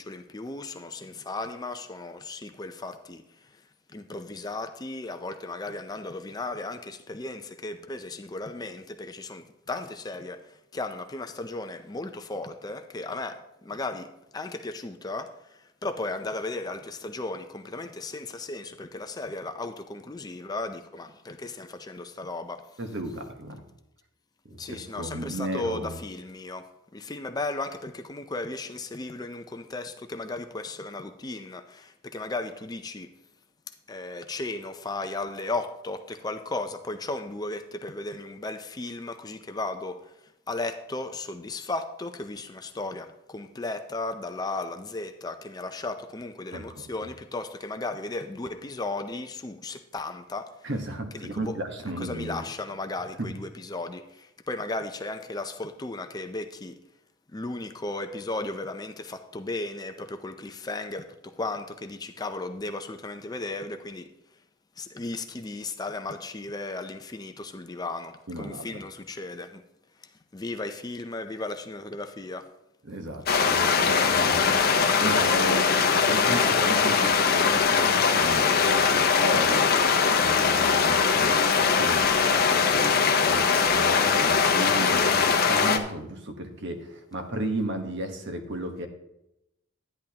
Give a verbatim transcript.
in più, sono senza anima, sono sequel fatti improvvisati, a volte magari andando a rovinare anche esperienze che prese singolarmente, perché ci sono tante serie che hanno una prima stagione molto forte, che a me magari è anche piaciuta, però poi andare a vedere altre stagioni completamente senza senso perché la serie era autoconclusiva, dico ma perché stiamo facendo sta roba? Senza educarla. Sì, sì, no, sempre stato da film io. Il film è bello anche perché comunque riesce a inserirlo in un contesto che magari può essere una routine, perché magari tu dici eh, ceno, fai alle otto, otto e qualcosa, poi c'ho un due orette per vedermi un bel film, così che vado a letto soddisfatto, che ho visto una storia completa dalla A alla Z, che mi ha lasciato comunque delle emozioni, piuttosto che magari vedere due episodi su settanta, esatto, che dico, boh, cosa mi lasciano magari quei due episodi? Che poi magari c'è anche la sfortuna che becchi l'unico episodio veramente fatto bene, proprio col cliffhanger, tutto quanto, che dici, cavolo, devo assolutamente vederlo, e quindi rischi di stare a marcire all'infinito sul divano. Con un film non succede. Viva i film, viva la cinematografia. Esatto. Giusto perché, ma prima di essere quello che è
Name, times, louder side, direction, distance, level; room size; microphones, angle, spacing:
voice 1, 0.1-3.2 3.9-9.4 9.7-10.4 10.7-13.3 13.7-14.0 14.3-15.3 15.8-22.6 24.6-26.6 26.9-31.6 32.1-33.1 33.9-39.9 40.5-43.1 43.3-50.4 52.1-54.0 54.5-56.7 57.3-61.0 61.4-64.0 64.8-68.1 68.4-69.5 70.3-72.4 84.2-84.5, left 2 dB, 20° left, 0.4 m, -35 dB
voice 2, 22.8-23.6 24.7-26.0 46.5-47.1 50.6-52.8 53.2-53.4 68.3-68.8 72.8-79.7 80.1-88.9, right 1 dB, 55° right, 1.1 m, -34 dB
sound 1, 73.3-85.8, left 5 dB, 45° left, 0.7 m, -21 dB
10.5 x 10.5 x 2.9 m
head